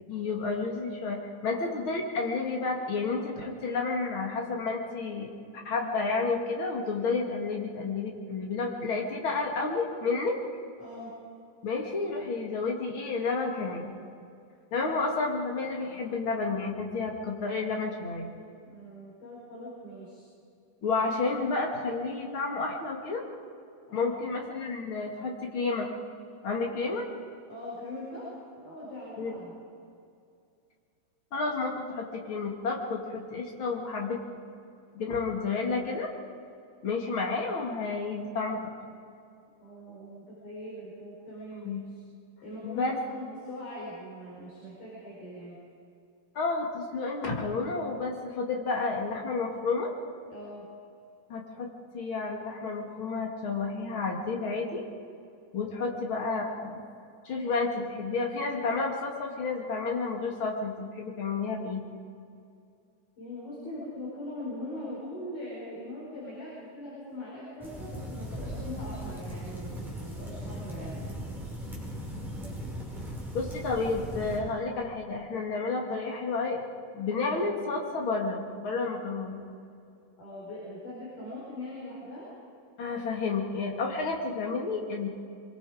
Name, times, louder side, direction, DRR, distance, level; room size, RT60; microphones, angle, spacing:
voice 1, 0.1-5.3 5.6-10.4 11.6-13.9 14.7-18.3 20.8-23.2 23.9-25.9 26.4-27.0 29.2-29.3 31.3-34.2 34.9-36.1 36.8-38.8 41.6-41.8 42.6-43.0 46.3-49.9 51.3-51.7 51.9-54.8 55.5-56.8 57.2-61.8 73.3-76.6 76.9-79.4 82.8-85.1, left 4 dB, 40° left, 0 dB, 2.8 m, -31 dB
voice 2, 10.8-11.2 14.9-15.1 18.7-20.2 23.9-24.1 27.5-29.5 39.6-42.0 42.4-45.6 50.3-50.7 55.8-56.0 63.2-71.0 80.2-82.3, left 1 dB, 70° left, -6 dB, 6.4 m, -41 dB
sound 1, 67.6-74.4, equal, ahead, 5.0 m, -38 dB
24.5 x 22.5 x 5.0 m, 2.4 s
omnidirectional pair, 3.9 m